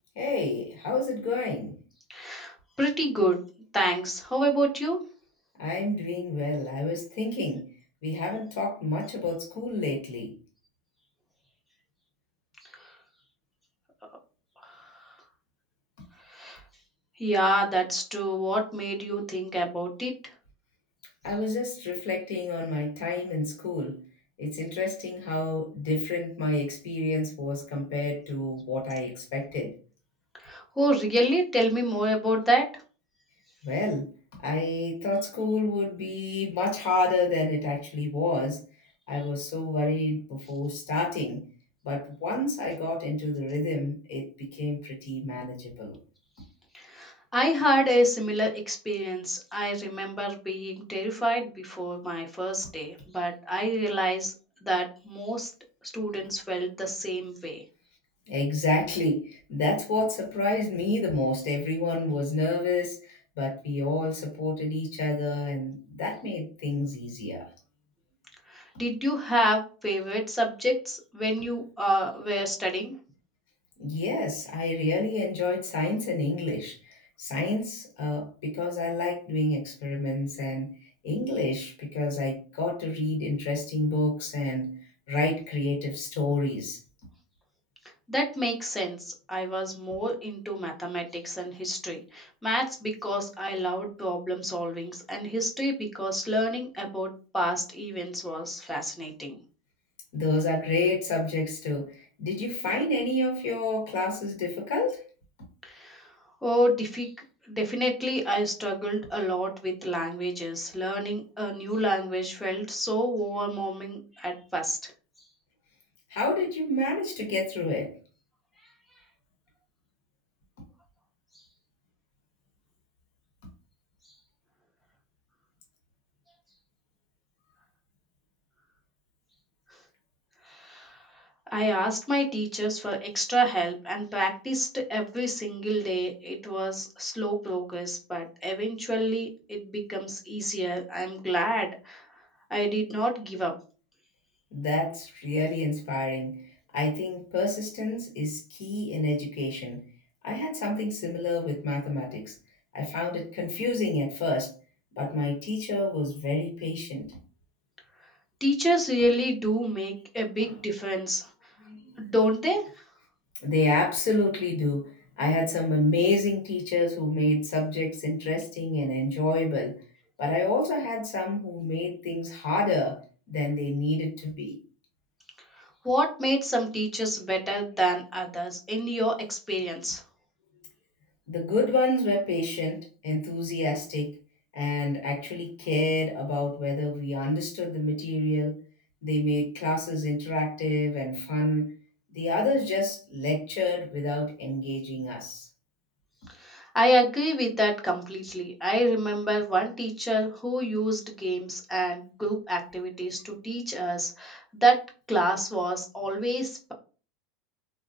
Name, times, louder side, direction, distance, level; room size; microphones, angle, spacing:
voice 1, 0.2-1.8 5.6-7.7 8.0-10.3 21.2-24.0 24.4-29.7 33.6-34.1 34.4-38.6 39.1-41.4 41.8-46.0 58.3-67.5 73.8-80.7 81.0-84.8 85.1-86.8 100.1-105.0 116.1-118.0 144.5-149.8 150.2-152.4 152.7-154.5 155.0-157.2 160.4-160.5 161.7-161.8 163.4-164.9 165.2-169.8 170.2-173.0 173.3-174.6 181.3-184.2 184.5-188.6 189.0-191.7 192.1-195.5, left 2 dB, 70° left, 1.0 m, -29 dB
voice 2, 2.1-3.4 3.7-5.0 12.6-13.0 14.6-15.0 16.2-16.6 17.2-20.3 30.4-32.8 46.7-54.3 54.6-55.5 55.9-57.6 68.5-72.9 88.1-99.4 105.6-106.1 106.4-107.1 107.4-114.9 130.4-131.0 131.5-142.1 142.5-143.5 158.4-161.3 162.0-162.6 175.6-180.0 196.3-204.8 205.1-206.7, right 1 dB, 5° left, 0.7 m, -28 dB
3.8 x 2.0 x 2.6 m
supercardioid pair, 150°, 0 cm